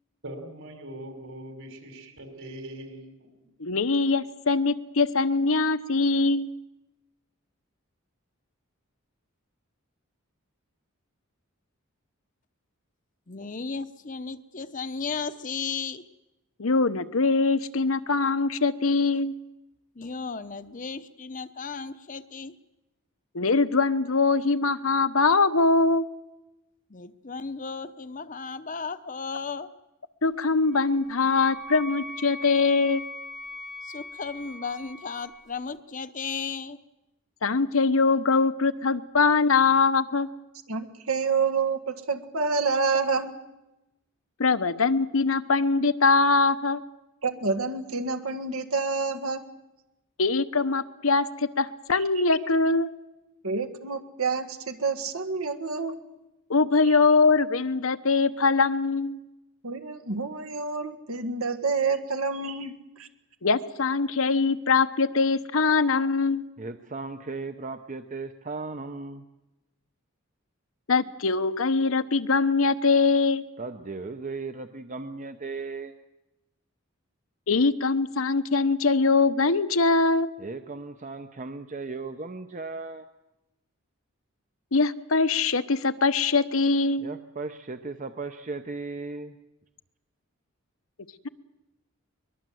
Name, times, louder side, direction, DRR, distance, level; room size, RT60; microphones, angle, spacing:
voice 1, 0.2-3.3, right 1 dB, 65° right, 5 dB, 5.2 m, -41 dB
voice 2, 3.6-6.5 16.6-19.3 23.3-26.0 30.2-33.1 37.4-40.3 44.4-46.8 50.2-52.9 56.5-59.2 63.4-66.4 70.9-73.4 77.5-80.3 84.7-87.1, left 4 dB, 75° left, 12 dB, 1.0 m, -22 dB
voice 3, 13.3-16.0 20.0-22.5 26.9-29.7 33.8-36.8, left 5 dB, 40° left, 12 dB, 0.8 m, -35 dB
Wind instrument woodwind instrument, 30.7-35.5, left 1 dB, ahead, 1.0 m, -41 dB
voice 4, 40.7-43.3 47.2-49.4 51.9-52.0 53.4-56.0 56.9-57.0 59.6-63.1, right 4 dB, 85° right, 6 dB, 1.8 m, -28 dB
voice 5, 66.6-69.2 73.6-75.9 80.4-83.1 87.0-89.3, right 3 dB, 35° right, 8 dB, 0.8 m, -36 dB
22.5 x 22.0 x 7.8 m, 0.99 s
head